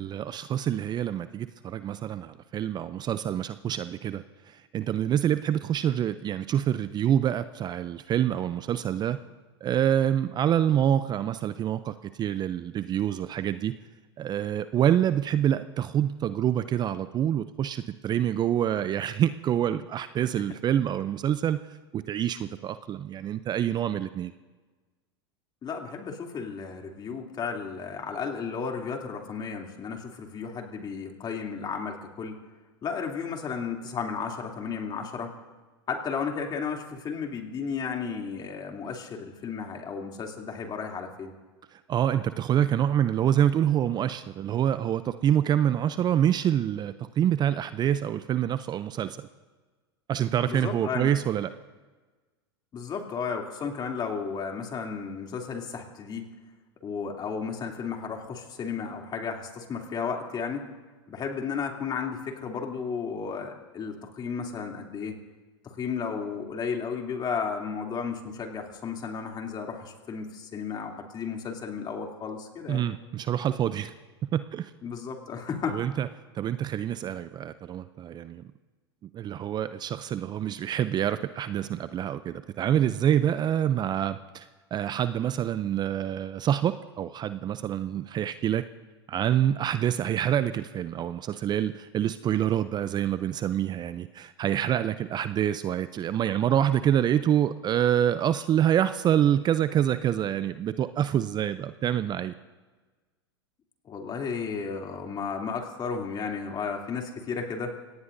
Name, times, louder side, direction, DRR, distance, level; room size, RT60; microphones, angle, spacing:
voice 1, 0.0-9.2 9.6-13.7 14.2-21.6 21.9-24.3 41.7-49.3 50.1-51.5 72.7-73.9 74.3-74.7 75.7-76.1 76.3-78.5 79.1-88.6 89.1-102.3, right 10 dB, 30° right, 13 dB, 0.5 m, -26 dB
voice 2, 25.6-32.4 32.8-35.3 35.9-41.3 50.4-51.1 52.7-56.3 56.8-60.7 61.1-65.1 65.6-72.8 74.8-75.8 103.9-107.8, left 6 dB, 30° left, 1 dB, 3.0 m, -33 dB
25.0 x 18.5 x 2.7 m, 1.3 s
hypercardioid pair, 95°, 14 cm